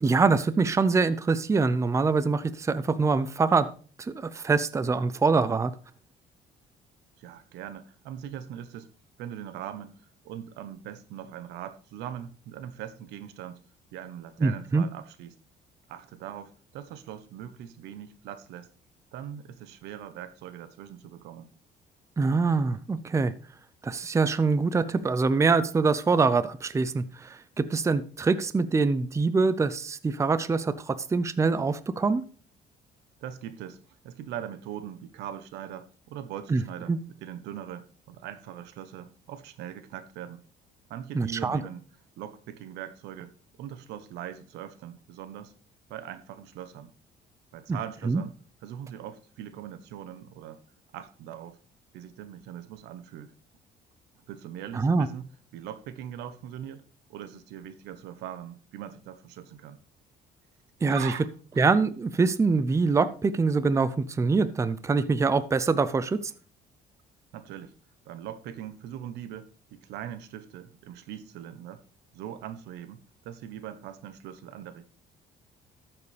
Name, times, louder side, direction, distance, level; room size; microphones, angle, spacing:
voice 1, 0.0-3.7 4.0-5.7 14.4-14.8 22.2-23.3 23.8-32.2 36.5-36.6 36.9-37.0 41.1-41.6 48.1-48.2 54.7-55.1 60.8-61.1 61.6-66.3, right 4 dB, 15° right, 0.5 m, -24 dB
voice 2, 7.2-8.9 9.2-13.6 13.9-15.4 15.9-18.7 19.1-21.5 33.2-40.4 40.9-41.9 42.2-43.3 43.6-45.5 45.9-46.9 47.5-48.3 48.6-50.6 50.9-51.6 51.9-53.4 54.3-59.8 60.9-61.6 67.3-67.7 68.1-71.8 72.1-74.8, right 10 dB, 85° right, 0.9 m, -41 dB
13.5 x 7.0 x 3.3 m
cardioid pair, 110°, 17 cm